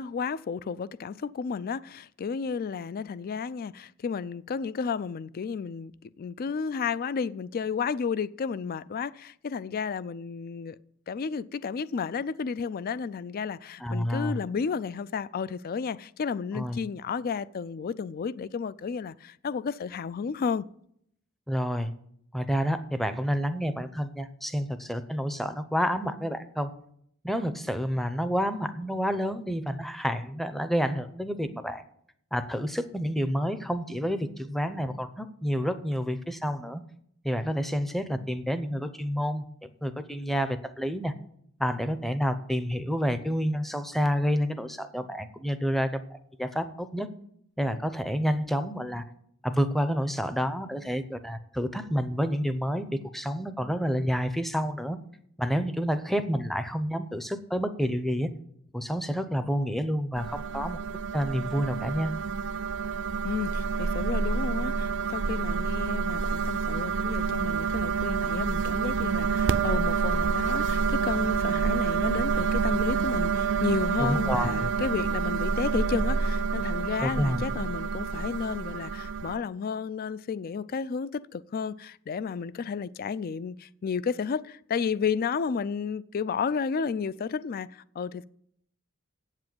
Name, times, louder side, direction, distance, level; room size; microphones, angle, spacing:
voice 1, 0.0-10.8 11.1-20.7 63.2-88.2, left 6 dB, 45° left, 0.4 m, -32 dB
voice 2, 13.8-14.4 16.5-16.8 21.5-21.9 22.3-26.7 27.2-31.8 32.3-36.8 37.2-41.1 41.6-47.1 47.6-49.0 49.4-55.0 55.4-58.3 58.7-60.8 61.1-62.1 74.0-74.7 77.0-77.4, equal, ahead, 0.6 m, -29 dB
Droid Hum, 60.2-79.4, right 5 dB, 60° right, 0.5 m, -28 dB
8.6 x 7.4 x 7.7 m
head